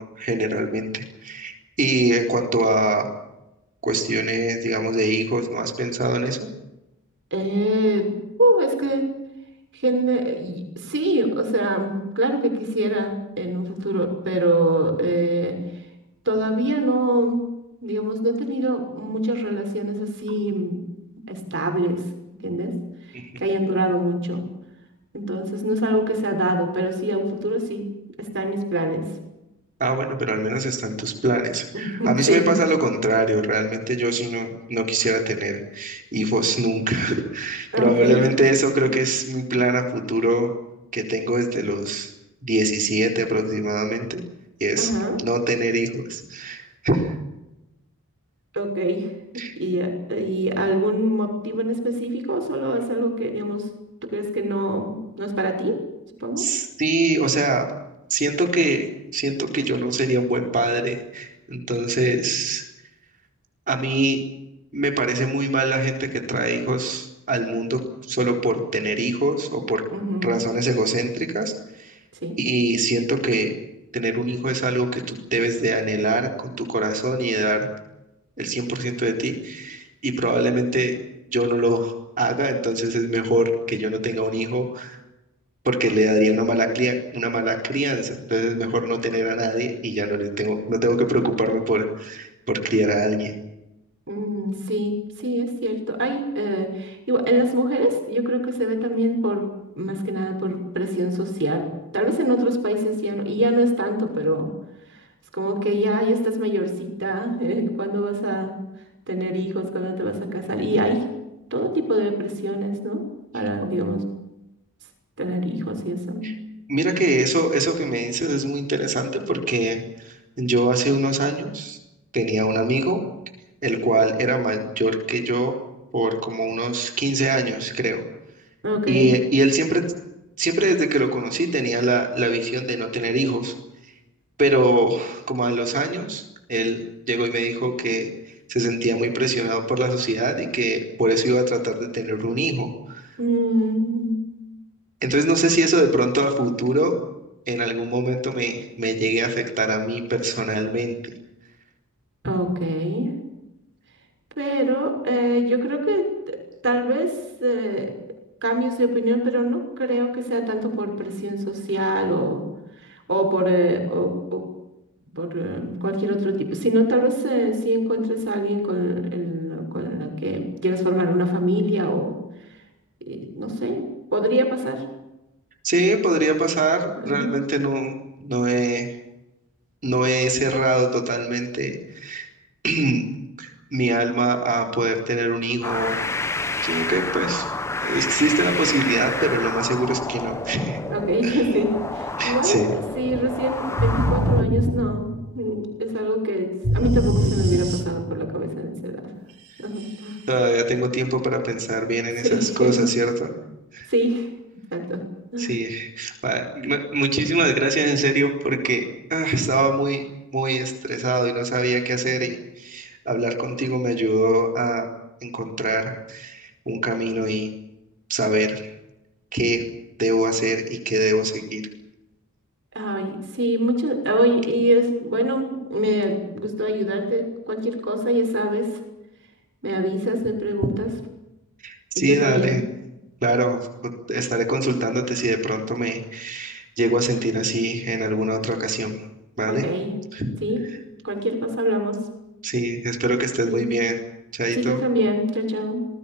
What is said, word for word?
generalmente. Y en cuanto a cuestiones, digamos, de hijos, ¿no has pensado en eso? Eh, uh, es que gene- y- sí, o sea, claro que quisiera en un futuro, pero eh, todavía no, digamos, no he tenido muchas relaciones así mm, estables, ¿entiendes? Que hayan durado mucho. Entonces, no es algo que se ha dado, pero sí, a un futuro sí, está en mis planes. Ah, bueno, pero al menos están tus planes. A mí sí me pasa Sí. lo contrario, realmente yo sí no, no quisiera tener hijos nunca. Ok. Probablemente eso creo que es mi plan a futuro que tengo desde los diecisiete aproximadamente, y es Ajá. no tener hijos. Ok. ¿Y, eh, y algún motivo en específico o solo es algo que, digamos, tú crees que no, no es para ti, supongo? Sí, o sea, siento que, siento que yo no sería un buen padre, entonces a mí me parece muy mal la gente que trae hijos al mundo solo por tener hijos o por Ujú. razones egocéntricas, Sí. y siento que tener un hijo es algo que tú debes de anhelar con tu corazón y de dar el cien por ciento de ti, y probablemente yo no lo haga, entonces es mejor que yo no tenga un hijo porque le daría una mala cría- una mala crianza. Entonces es mejor no tener a nadie y ya no le tengo, no tengo que preocuparme por, por criar a alguien. Mm, sí, sí, es cierto. Hay, eh, igual, en las mujeres yo creo que se ve también por, más que nada por presión social. Tal vez en otros países ya no, y ya no es tanto, pero es como que ya, ya estás mayorcita, eh, cuando vas a tener hijos, cuando te vas a casar, y hay todo tipo de presiones, ¿no? Para, digamos, tener hijos y eso. Mira que eso, eso que me dices es muy interesante porque yo hace unos años tenía un amigo, el cual era mayor que yo por como unos quince años, creo. Ok. Y, y él siempre, siempre desde que lo conocí tenía la, la visión de no tener hijos. Pero como a los años, él llegó y me dijo que se sentía muy presionado por la sociedad y que por eso iba a tratar de tener un hijo. Mm, Entonces no sé si eso de pronto a futuro en algún momento me, me llegue a afectar a mí personalmente. ok. Pero eh, yo creo que t- tal vez eh, cambios de opinión, pero no creo que sea tanto por presión social o, o por, eh, o- o por eh, cualquier otro tipo, sino tal vez eh, si encuentres a alguien con, el- con la que quieres formar una familia o eh, no sé, podría pasar. Sí, podría pasar. Ajá. Realmente no, no he, no he cerrado totalmente mi alma a poder tener un hijo, sino que pues existe la posibilidad, pero lo más seguro es que no. Ok, sí. Bueno, Sí. sí, recién veinticuatro años, no. Mm, Es algo que es- a mí tampoco se me hubiera pasado por la cabeza en esa edad. Ajá. Todavía tengo tiempo para pensar bien en esas cosas, Sí, ¿cierto? sí, exacto. Sí. Va, mu- muchísimas gracias en serio porque ah, estaba muy, muy estresado y no sabía qué hacer, y hablar contigo me ayudó a encontrar un camino y saber qué debo hacer y qué debo seguir. Ay, sí, mucho. Hoy, y es bueno, me gustó ayudarte. Cualquier cosa, ya sabes, me avisas, me preguntas. Y Sí, yo dale. también. Claro, co- estaré consultándote si de pronto me llego a sentir así en alguna otra ocasión, Ok, ¿vale? sí, cualquier cosa hablamos. Sí, espero que estés muy Sí, bien, sí, yo Chaito. también. Chao, chao.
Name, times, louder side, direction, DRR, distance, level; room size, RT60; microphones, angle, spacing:
voice 1, 0.0-3.1 3.8-6.5 23.1-23.2 29.8-40.5 40.9-42.1 42.4-44.2 44.6-44.9 45.2-47.2 49.4-49.5 56.4-57.7 58.1-62.6 63.7-64.2 64.7-67.8 68.1-69.8 70.2-71.5 71.8-71.9 72.4-73.5 73.9-77.7 78.4-80.9 81.3-85.0 85.6-93.3 116.2-116.3 116.7-121.8 122.1-123.0 123.6-125.5 125.9-128.0 128.9-129.8 130.4-133.5 134.4-136.2 136.5-143.0 145.0-147.0 147.5-150.9 175.6-177.9 178.2-179.0 179.8-182.3 182.6-183.0 183.4-186.0 186.6-187.5 187.8-190.8 191.2-191.4 192.2-192.7 200.3-203.3 203.7-203.9 205.4-210.0 210.3-214.9 215.2-217.5 218.1-218.7 219.3-219.6 220.0-221.6 231.6-232.6 233.2-233.6 234.1-239.0 239.4-239.7 240.1-240.3 242.4-244.0 244.3-244.8, right 2 dB, 35° right, 3 dB, 4.3 m, -23 dB
voice 2, 7.3-9.1 9.7-15.5 16.3-17.4 17.8-20.8 21.3-22.0 22.4-22.7 23.4-24.4 25.1-27.9 28.3-29.0 31.7-32.6 37.7-38.2 38.8-38.9 44.8-45.2 48.5-49.1 49.6-53.6 54.1-55.8 56.2-56.4 69.9-70.3 72.2-72.4 94.1-99.4 99.8-101.6 101.9-104.5 105.3-108.5 109.1-111.0 111.5-113.0 113.3-114.0 115.2-116.3 128.6-129.1 143.2-144.3 152.2-153.1 154.4-156.4 156.6-157.1 157.4-157.9 158.4-162.4 162.9-164.4 165.1-172.2 173.1-174.8 177.0-177.3 190.9-199.0 199.6-200.2 201.8-201.9 202.2-202.9 203.9-204.3 204.7-205.0 205.3-205.5 222.7-228.7 229.6-230.9 231.9-232.6 239.5-240.0 240.4-240.6 241.0-242.0 243.4-243.7 244.5-245.9, right 1 dB, 55° right, 5 dB, 6.3 m, -23 dB
sound 1, 185.6-194.4, left 2 dB, 10° left, 0.8 m, -29 dB
sound 2, 193.8-195.5 196.6-198.3, equal, 75° right, 4.1 m, -22 dB
26.5 x 20.5 x 7.3 m, 0.91 s
head